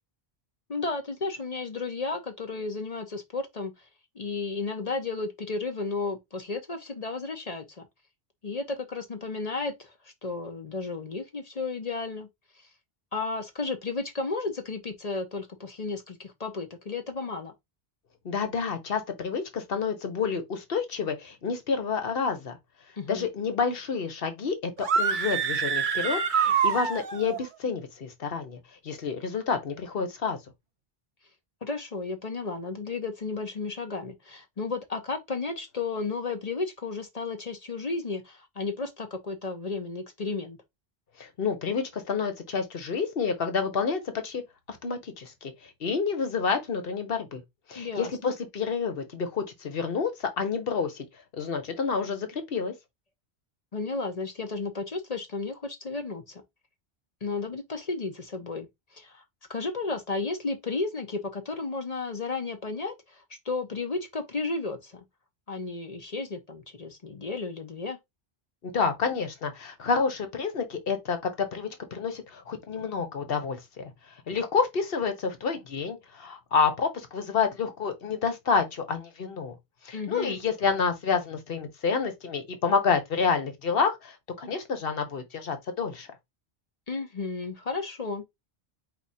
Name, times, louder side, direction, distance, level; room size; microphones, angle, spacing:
voice 1, 0.7-3.9 4.1-7.8 8.4-9.9 10.2-12.3 13.1-17.5 23.0-23.3 31.6-40.6 47.8-48.3 53.7-56.4 57.2-59.2 59.5-65.0 65.5-68.0 79.9-80.4 86.9-88.2, left 3 dB, 45° left, 0.8 m, -33 dB
voice 2, 18.2-22.6 23.1-28.6 28.8-30.4 41.2-44.4 44.7-45.5 45.8-47.4 47.7-51.0 51.3-52.7 68.6-73.9 74.3-79.5 79.8-86.1, left 5 dB, 70° left, 1.2 m, -29 dB
sound 1, 24.8-27.4, right 6 dB, 55° right, 0.9 m, -26 dB
4.8 x 2.6 x 4.2 m
omnidirectional pair, 1.0 m